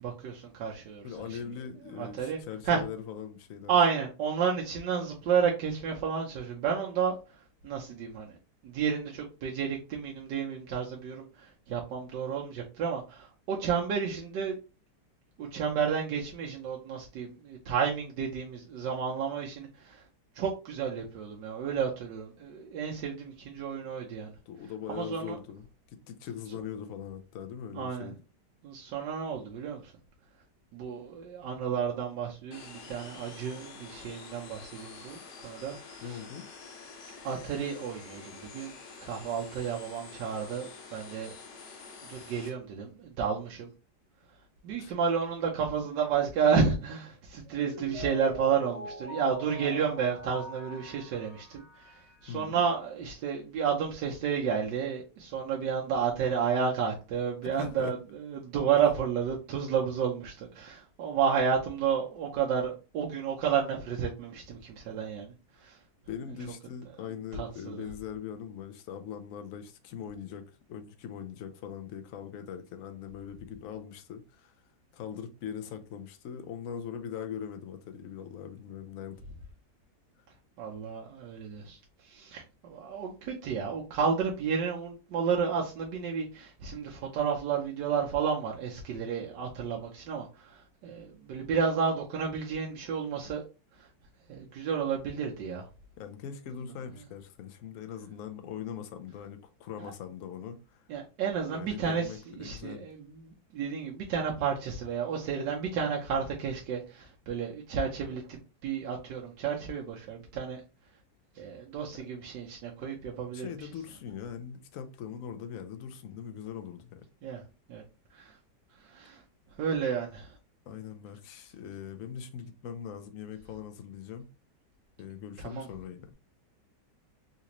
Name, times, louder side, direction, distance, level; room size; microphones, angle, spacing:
voice 1, 0.0-1.4 1.9-2.4 2.6-2.8 3.7-7.1 7.6-8.4 8.6-14.6 15.4-20.0 20.3-24.3 24.9-25.4 27.7-28.1 28.6-29.9 30.7-36.2 37.2-38.7 39.0-41.3 42.1-43.7 44.6-65.3 65.6-65.8 67.4-67.8 80.6-81.8 82.0-93.4 93.8-93.9 94.3-95.7 99.8-99.9 100.9-110.6 111.4-113.5 117.2-117.4 117.7-117.8 118.1-118.3 118.8-119.2 119.6-120.4 125.4-125.7, right 6 dB, 80° right, 1.3 m, -31 dB
voice 2, 1.0-3.7 24.5-28.1 36.0-36.4 44.8-44.9 52.3-52.6 57.4-57.9 66.1-74.5 74.9-79.2 96.0-100.8 101.5-102.9 111.9-112.0 113.3-117.0 120.7-124.3 125.0-126.1, left 8 dB, 65° left, 0.8 m, -41 dB
sound 1, 32.5-42.5, left 4 dB, 85° left, 1.5 m, -48 dB
Mallet percussion, 47.4-52.4, left 1 dB, 45° right, 1.0 m, -43 dB
3.9 x 2.5 x 2.9 m
omnidirectional pair, 1.9 m